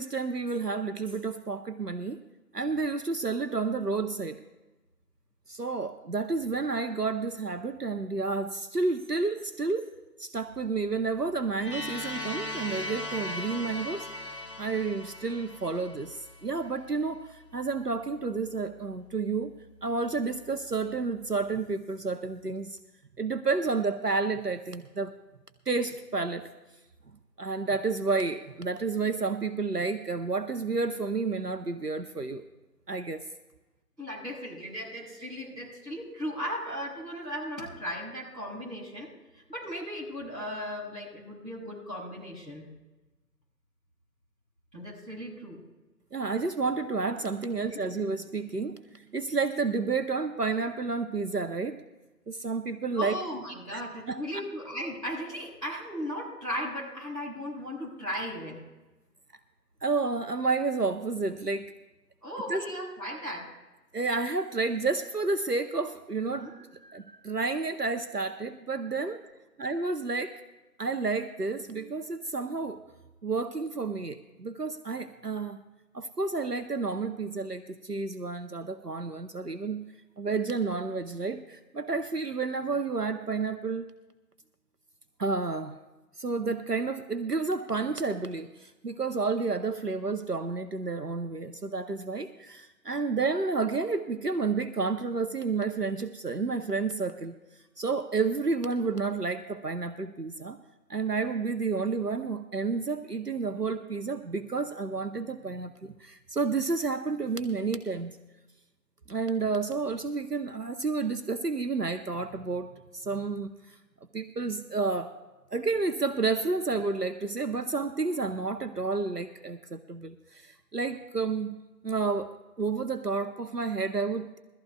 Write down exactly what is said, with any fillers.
this time we will have little bit of pocket money, and they used to sell it on the roadside. So that is when I got this habit, and yeah, it's still till still stuck with me. Whenever the mango season comes and I get the green mangoes, I still follow this. Yeah, but you know, as I'm talking to this uh, uh, to you, I've also discussed certain with certain people, certain things. It depends on the palate, I think, the taste palate, and that is why that is why some people like uh, what is weird for me may not be weird for you, I guess. Yeah, definitely. That, that's really that's really true. I have uh, to be honest, I have never tried that combination, but maybe it would uh, like it would be a good combination. That's really true. Yeah, I just wanted to add something else as you were speaking. It's like the debate on pineapple on pizza, right? Some people like. Oh my God, that's really true. I, I really I have not tried, but and I don't want to try it. Oh, uh, mine is opposite. Like, Oh, just okay, you have tried that. yeah, I have tried just for the sake of you know t- trying it. I started, but then I was like, I like this because it's somehow working for me. Because I, uh, of course, I like the normal pizza, like the cheese ones or the corn ones, or even veg and non-veg, right? But I feel whenever you add pineapple, uh, so that kind of it gives a punch, I believe, because all the other flavors dominate in their own way. So that is why. And then again, it became a big controversy in my friendship, cir- in my friend circle. So everyone would not like the pineapple pizza, and I would be the only one who ends up eating the whole pizza because I wanted the pineapple. So this has happened to me many times. And uh, so also we can, as you were discussing, even I thought about some people's. Uh, again, it's a preference I would like to say, but some things are not at all like acceptable. Like um, uh, over the top of my head, I would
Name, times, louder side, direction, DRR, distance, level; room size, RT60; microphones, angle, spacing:
voice 1, 0.0-2.2 2.5-4.4 5.5-9.9 10.2-14.1 14.6-19.5 19.8-22.8 23.2-25.1 25.7-26.5 27.4-32.4 32.9-33.3 46.1-51.8 52.3-53.2 53.7-53.8 54.1-54.2 59.8-61.7 62.5-62.6 63.9-69.2 69.6-70.3 70.8-72.8 73.2-75.6 75.9-79.8 80.2-83.8 85.2-85.7 86.2-97.4 97.8-100.6 100.9-108.2 109.1-113.8 114.1-115.1 115.5-121.5 121.8-124.4, right 4 dB, 70° right, 8 dB, 0.9 m, -30 dB
sound 1, 11.6-16.4, left 1 dB, 75° left, 4.6 m, -38 dB
voice 2, 34.0-39.1 39.3-42.7 44.7-45.6 47.5-47.8 52.9-58.6 62.2-63.5 66.3-66.5, equal, 5° right, -24 dB, 4.8 m, -37 dB
22.0 x 15.0 x 2.3 m, 1.1 s
figure-of-eight pair, 175°, 50 cm